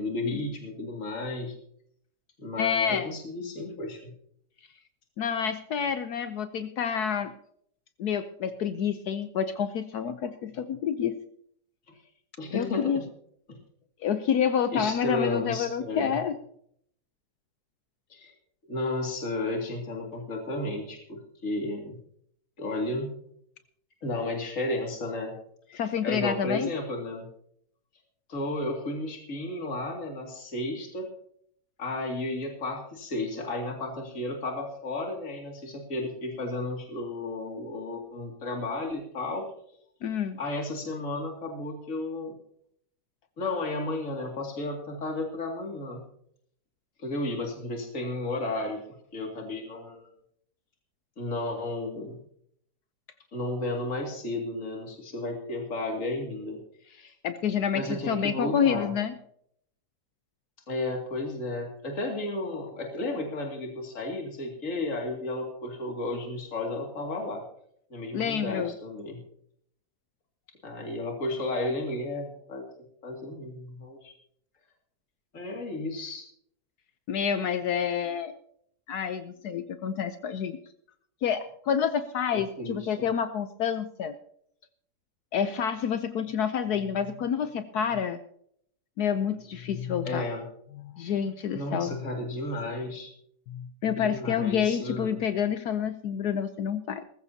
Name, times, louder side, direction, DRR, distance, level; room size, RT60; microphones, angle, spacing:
voice 1, 0.0-1.5 2.4-4.1 12.4-13.0 13.5-13.6 14.7-16.2 18.1-18.3 18.7-22.0 22.6-23.1 24.0-25.3 25.7-27.3 28.3-31.1 31.8-39.4 40.4-42.3 43.4-46.0 47.0-50.1 51.2-52.2 53.3-56.6 56.9-57.1 57.7-58.9 60.7-67.4 67.9-69.2 70.6-72.7 73.0-74.1 75.3-76.3 82.3-83.1 90.0-90.5 91.5-93.1 93.9-95.2, left 2 dB, 50° left, 1 dB, 2.7 m, -33 dB
voice 2, 2.6-3.1 5.2-7.3 8.0-11.2 12.5-13.0 14.0-16.4 25.7-26.7 40.0-40.4 57.2-59.1 68.1-68.7 77.1-78.3 78.9-80.6 81.2-84.2 85.3-88.2 89.0-90.3 90.8-92.0 93.5-97.0, left 8 dB, 70° left, 10 dB, 1.3 m, -28 dB
20.0 x 14.5 x 2.8 m, 0.67 s
omnidirectional pair, 1.8 m